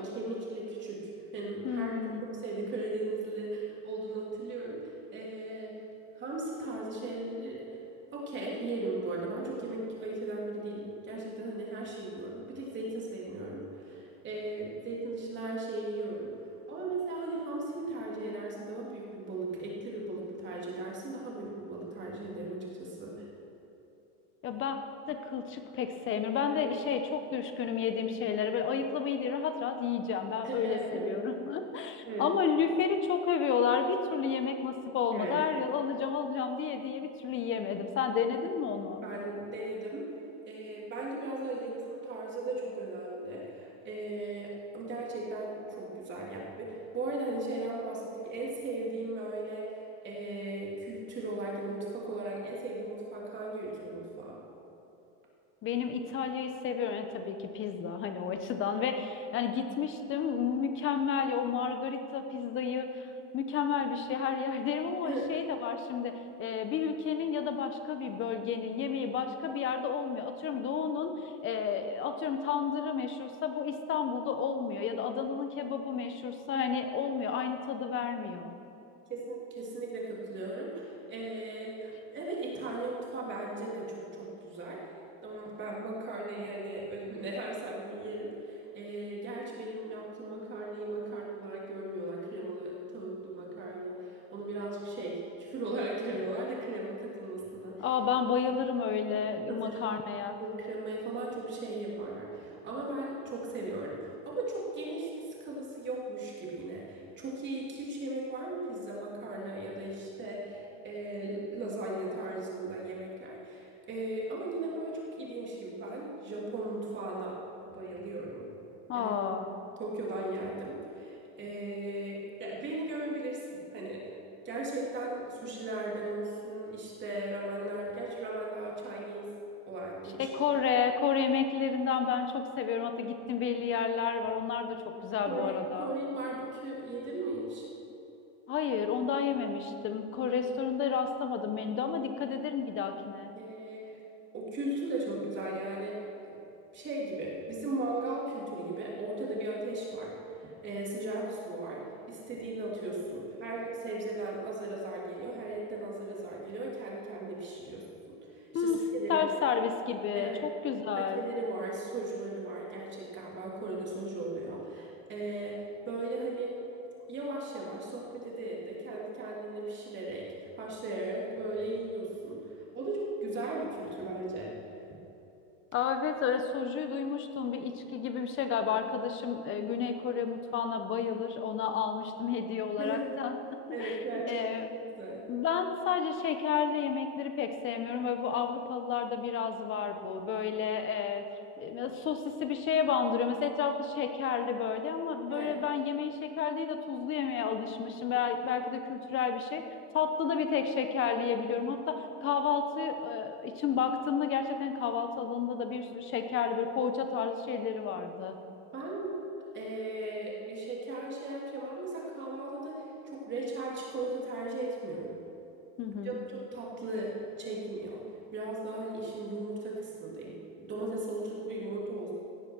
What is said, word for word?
on iki ile küçük. Benim hmm. her gün çok sevdiğim Karadenizli olduğunu hatırlıyorum. Ee, hamsi tarzı şeyleri okey yerim bu arada. Ben çok yemek ayırt eden biri değil. Gerçekten hani her şeyi yiyorum. Bir tek zeytin sevmiyorum. Ee, zeytin dışında her şeyi yiyorum. Ama mesela hani hamsi mi tercih edersin, daha büyük bir balık, etli bir balık mı tercih edersin, daha büyük bir balık tercih ederim açıkçası. Ya ben de kılçık pek sevmiyorum. Ben de şey çok düşkünüm yediğim şeylere. Böyle ayıklamayı diye rahat rahat yiyeceğim. Ben böyle evet. seviyorum. Evet. Ama lüferi çok övüyorlar. Bir türlü yemek nasip olmadı. Evet. Her yıl alacağım alacağım diye diye bir türlü yiyemedim. Sen denedin mi onu? Ben denedim. Ee, bence biraz da yapım tarzı da çok önemli. Ee, gerçekten çok güzel yani. Bu arada hani şeyden bahsettik. En sevdiğim böyle e, kültür olarak, mutfak olarak en sevdiğim mutfak hangi ülke mutfağı? Benim İtalya'yı seviyorum yani tabii ki pizza hani o açıdan ve yani gitmiştim mükemmel o margarita pizzayı mükemmel bir şey her yer derim ama şey de var şimdi e, bir ülkenin ya da başka bir bölgenin yemeği başka bir yerde olmuyor. Atıyorum Doğu'nun e, atıyorum tandırı meşhursa bu İstanbul'da olmuyor ya da Adana'nın kebabı meşhursa hani olmuyor, aynı tadı vermiyor. Kesin, kesinlikle katılıyorum. Ee, evet İtalya mutfağı bence de çok çok güzel. Ama ben makarnayı yani önümde her zaman yerim. Ee, gerçi benim yaptığım makarnayı makarna olarak görmüyorlar. Kremalı, tavuklu makarna. Onu birazcık şey, küfür olarak görüyorlar da krema katılmasını. Aa ben bayılırım öyle evet, makarnaya. Kremaya falan çok şey yaparlar. Ama ben çok seviyorum. Ama çok geniş bir skalası yokmuş gibi yine. Çok iyi iki üç yemek var mı? Pizza, makarna ya da işte e, lazanya tarzında yemekler. E, ama yine böyle çok ilginç gibi ben Japon mutfağına bayılıyorum. Aa. Yani, Tokyo'dan geldim. E, yani beni görebilirsin. Hani gerçekten sushi'lerden olsun, işte ramenler, gerçi ramenler Chinese olarak. İşte Kore, Kore yemeklerinden ben çok seviyorum. Hatta gittiğim belli yerler var. Onlar da çok güzel Kore, bu arada. Kore'nin barbekü yedin mi hiç? Hayır, ondan yememiştim. Kore restoranında rastlamadım menüde ama dikkat ederim bir dahakine. Ee, o kültür de çok güzel yani. Şey gibi, bizim mangal kültürü gibi ortada bir ateş var. Ee, sıcak su var. İstediğini atıyorsun. Her sebzeden azar azar geliyor, her etten azar azar geliyor. Kendi kendine pişiriyorsun. İşte self servis gibi, evet, çok güzel. Ekmeleri var, sojuları var. Gerçekten ben Kore'de soju oluyor. Ee, böyle hani yavaş yavaş sohbet ede kendi kendine pişirerek, haşlayarak böyle yiyorsun. O da çok güzel bir kültür bence. Aa, evet, öyle sojuyu duymuştum. Bir içki gibi bir şey galiba. Arkadaşım e, Güney Kore mutfağına bayılır. Ona almıştım hediye olarak da. Evet, gerçekten. Ben sadece şekerli yemekleri pek sevmiyorum ve bu Avrupalılarda biraz var bu. Böyle e, sosisli bir şeye bandırıyor. Mesela etrafı şekerli böyle ama böyle ben yemeği şekerli değil de tuzlu yemeye alışmışım. Belki, belki de kültürel bir şey. Tatlıda bir tek şekerli yiyebiliyorum. Hatta kahvaltı e, için baktığımda gerçekten kahvaltı alanında da bir sürü şekerli böyle poğaça tarzı şeyleri vardı. Ben e, şeker şey yapacağım ama mesela kahvaltıda çok reçel çikolata tercih etmiyorum. Hı hı. Çok çok tatlı çekmiyor. Biraz daha işin yumurta kısmındayım. Domates salatalık bir yumurta olsun.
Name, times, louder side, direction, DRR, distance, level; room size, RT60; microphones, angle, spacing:
voice 1, 0.0-1.9 2.3-5.8 6.2-7.7 8.1-16.3 16.7-23.3 30.4-31.2 32.0-32.3 35.1-35.3 39.0-40.1 40.5-54.4 65.0-65.3 79.1-84.8 85.2-97.9 99.5-99.8 100.4-117.4 117.7-118.5 118.9-119.1 119.8-124.0 124.4-129.3 129.7-130.3 135.2-137.6 143.4-144.0 144.3-146.3 146.7-150.1 150.4-151.8 152.1-159.3 160.1-160.4 160.9-166.5 167.1-172.4 172.7-174.5 182.8-183.0 183.7-184.4 184.7-185.2 195.3-195.5 208.7-209.2 209.5-215.2 216.0-218.0 218.3-220.3 220.6-222.1, right 2 dB, 30° right, -3 dB, 3.0 m, -37 dB
voice 2, 1.6-2.3 24.4-24.8 25.1-39.0 55.6-62.9 63.3-78.5 97.8-100.4 118.9-119.5 130.2-135.9 138.5-143.3 158.5-158.8 159.1-161.2 175.7-183.4 183.7-184.0 184.3-184.7 185.3-191.2 191.6-199.6 199.9-208.4 215.8-216.2, left 7 dB, 35° left, 8 dB, 1.0 m, -31 dB
17.0 x 6.9 x 6.2 m, 2.9 s
supercardioid pair, 145°, 36 cm